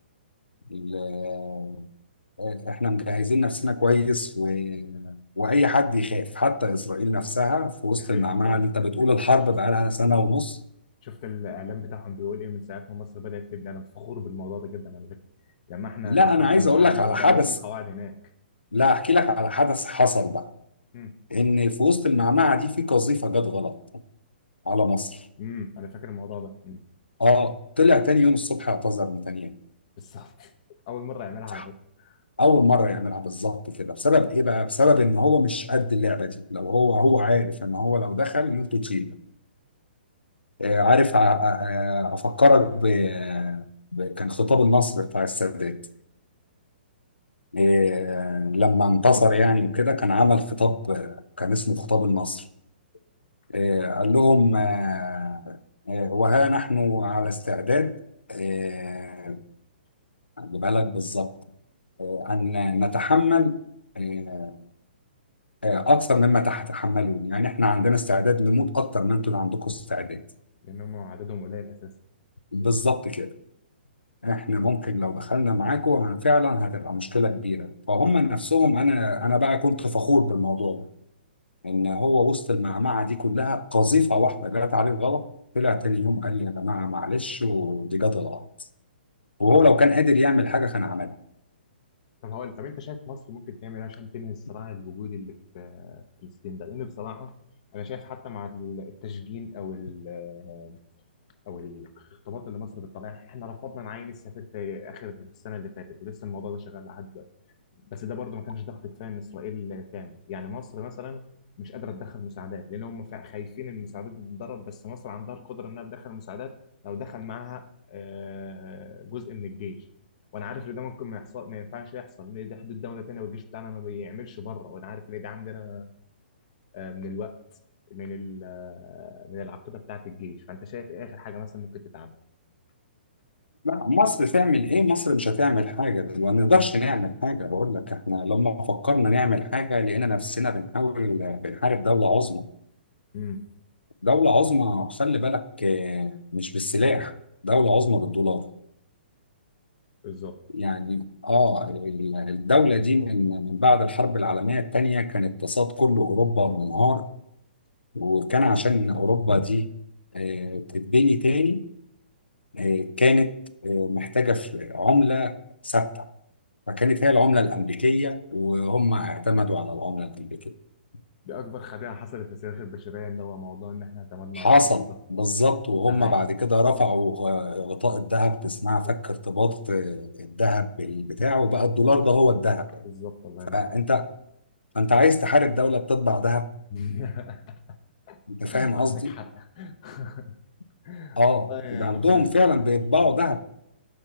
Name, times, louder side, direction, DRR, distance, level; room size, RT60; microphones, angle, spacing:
voice 1, 0.7-1.9 2.4-10.6 16.0-17.5 18.7-20.5 21.3-23.8 24.7-25.1 27.2-29.5 31.5-31.6 32.4-39.1 40.6-45.8 47.5-52.4 53.5-55.6 55.9-58.0 58.3-59.4 60.4-61.3 62.0-63.6 64.0-64.6 65.6-70.2 72.5-73.3 74.2-80.8 81.6-85.2 85.5-88.4 89.4-91.1 133.6-142.4 144.0-147.1 147.4-148.5 150.5-157.1 157.9-159.7 160.1-161.6 162.5-163.3 163.6-165.3 165.6-166.1 166.7-170.5 174.4-174.8 175.1-182.8 183.5-184.1 184.7-186.5 188.3-189.1 191.2-193.4, left 3 dB, 80° left, 13 dB, 0.5 m, -22 dB
voice 2, 8.0-8.6 9.5-10.3 11.0-15.2 15.7-18.2 20.9-21.2 25.4-26.8 30.0-30.5 30.9-32.2 70.6-71.9 72.5-72.7 92.2-97.3 97.7-100.8 101.5-107.3 107.9-111.2 111.6-116.6 116.8-119.9 120.3-125.9 126.7-127.4 127.9-132.1 137.8-137.9 143.1-143.5 150.0-150.4 171.2-174.8 175.8-176.2 178.7-179.0 182.8-183.8 186.7-187.8 188.1-188.2 188.5-190.4 190.8-191.2 191.5-192.6, left 6 dB, 40° left, 8 dB, 0.7 m, -37 dB
6.5 x 4.5 x 5.6 m, 0.74 s
figure-of-eight pair, 120°, 6 cm